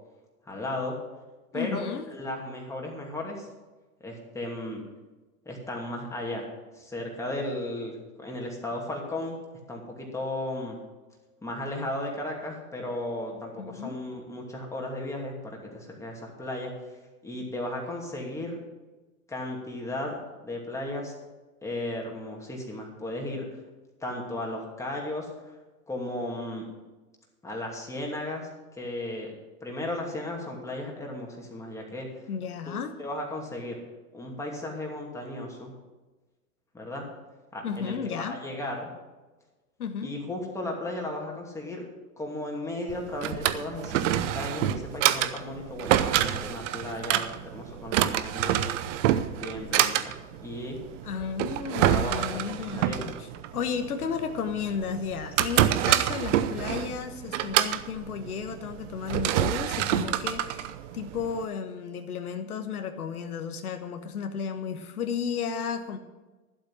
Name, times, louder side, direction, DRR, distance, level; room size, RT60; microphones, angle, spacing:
voice 1, 0.5-1.0 1.5-3.5 4.0-4.8 5.4-6.4 6.7-9.4 9.7-10.8 11.4-16.7 17.2-18.6 19.3-20.2 20.4-21.1 21.6-23.5 24.0-25.3 25.9-26.6 27.4-29.3 29.6-32.1 32.7-33.8 34.1-35.7 36.7-37.1 37.5-38.9 40.0-41.8 42.2-48.7 49.3-50.8 51.7-52.4 52.7-53.1, left 1 dB, 5° left, -1 dB, 2.6 m, -35 dB
voice 2, 1.5-2.0 13.6-13.9 32.3-32.9 37.6-38.4 39.8-40.1 51.0-53.3 53.5-60.7 60.9-66.0, left 6 dB, 85° left, 7 dB, 1.3 m, -33 dB
Drawer open or close, 42.9-61.4, right 12 dB, 55° right, 0.8 m, -27 dB
12.0 x 7.8 x 6.3 m, 1.2 s
hypercardioid pair, 115°, 43 cm